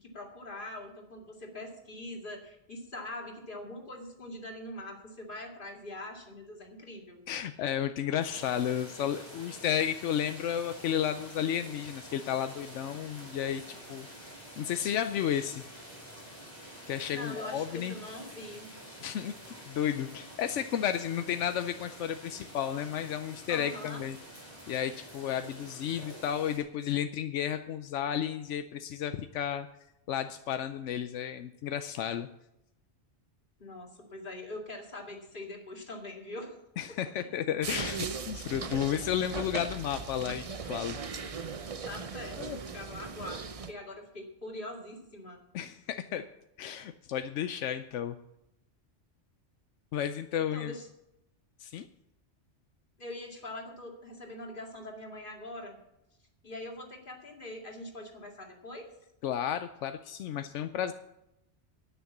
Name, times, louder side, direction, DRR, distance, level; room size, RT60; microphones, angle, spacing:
voice 1, 0.0-7.2 17.1-18.7 23.5-24.0 33.6-36.6 37.2-37.3 41.9-45.4 50.4-50.9 53.0-55.8 56.4-58.9, left 1 dB, 45° left, 1 dB, 2.4 m, -43 dB
voice 2, 7.3-14.1 14.6-15.6 16.9-17.9 19.0-19.3 19.7-24.2 24.7-29.7 30.1-32.3 36.8-41.0 41.3-41.5 42.4-42.6 45.5-46.3 46.6-48.2 49.9-50.7 51.6-51.9 59.2-60.9, left 9 dB, 85° left, 9 dB, 0.9 m, -32 dB
sound 1, 8.2-26.6, equal, 10° right, 4.8 m, -48 dB
sound 2, 37.6-43.7, right 5 dB, 40° right, 0.6 m, -38 dB
10.5 x 9.5 x 7.2 m, 0.85 s
omnidirectional pair, 1.2 m